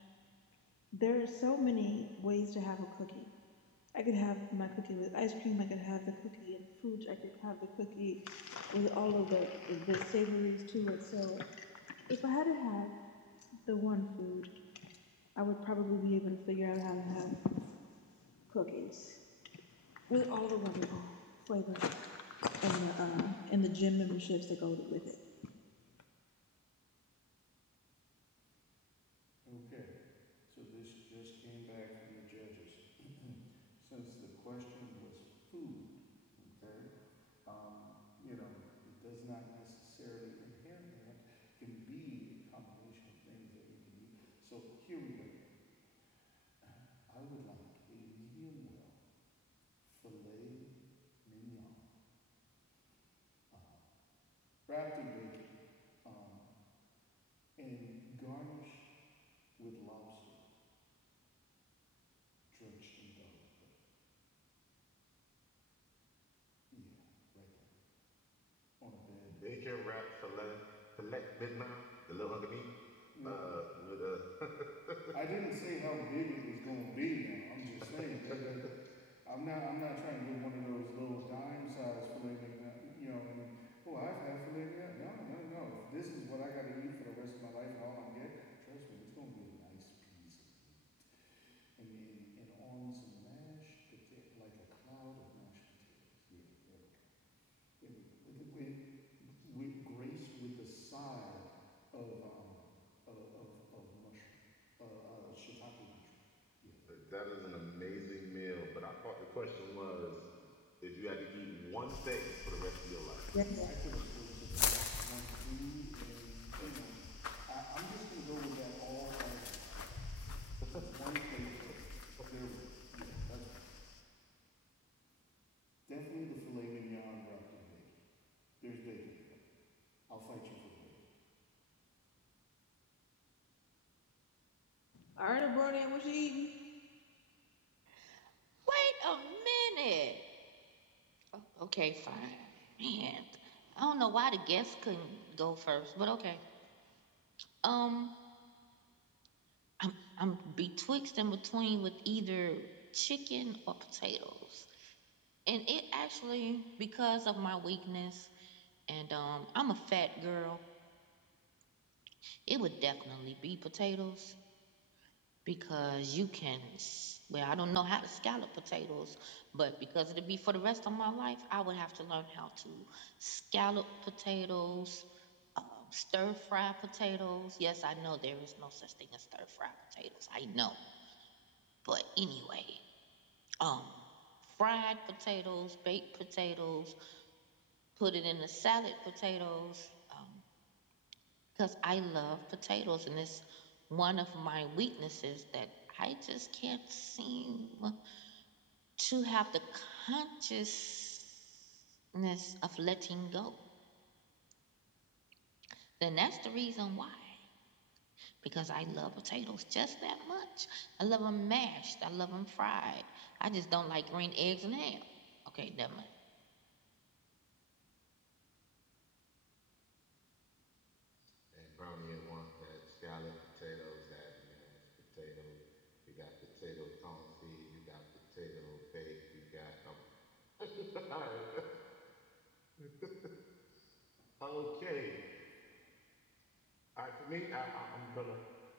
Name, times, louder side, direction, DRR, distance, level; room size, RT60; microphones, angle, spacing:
voice 1, 0.9-3.3 3.9-12.9 13.6-14.5 14.8-14.9 15.4-17.8 18.5-19.2 19.5-19.6 19.9-25.2 113.3-113.7 135.1-136.5, left 4 dB, 70° left, 8 dB, 0.5 m, -36 dB
voice 2, 29.4-29.9 30.6-33.4 33.9-35.2 35.5-35.9 36.4-36.8 37.5-37.9 38.2-45.3 46.6-48.9 50.0-50.7 51.2-51.7 53.5-53.8 54.7-55.5 56.0-56.4 57.6-58.8 59.6-60.3 62.5-63.4 66.7-67.0 67.3-67.5 68.8-69.3 73.1-73.5 75.1-78.6 79.2-90.7 91.2-94.5 94.8-95.6 96.3-96.8 97.8-98.8 99.2-101.5 101.9-102.6 103.1-104.2 104.8-106.0 106.6-106.9 113.6-117.0 117.5-119.8 120.7-121.7 122.2-122.6 122.9-123.6 125.9-127.8 128.6-129.2 130.1-130.9, left 1 dB, 45° left, -4 dB, 3.3 m, -49 dB
voice 3, 69.3-70.6 71.0-72.7 73.2-75.2 77.6-78.7 99.4-99.5 106.9-110.5 110.8-113.3 116.6-116.7 120.6-120.9 121.4-121.5 122.2-122.3 221.5-224.8 225.1-225.6 226.1-228.0 228.3-230.0 230.6-231.8 232.8-233.3 233.7-233.9 234.4-235.2 237.0-238.3, equal, 10° left, 0 dB, 1.4 m, -47 dB
sound 1, 111.9-124.0, left 5 dB, 90° left, 0.9 m, -44 dB
voice 4, 138.7-140.2 141.3-146.4 147.6-148.1 149.8-152.7 152.9-154.9 155.5-158.6 158.9-160.6 162.2-164.3 165.5-175.0 175.6-180.8 181.8-182.8 183.6-184.0 184.6-187.2 188.0-190.4 191.6-193.6 193.9-198.4 199.0-201.6 202.1-203.6 205.7-207.4 208.2-215.0 215.5-216.1, right 8 dB, 75° right, 14 dB, 0.4 m, -38 dB
11.0 x 9.6 x 9.8 m, 2.2 s
head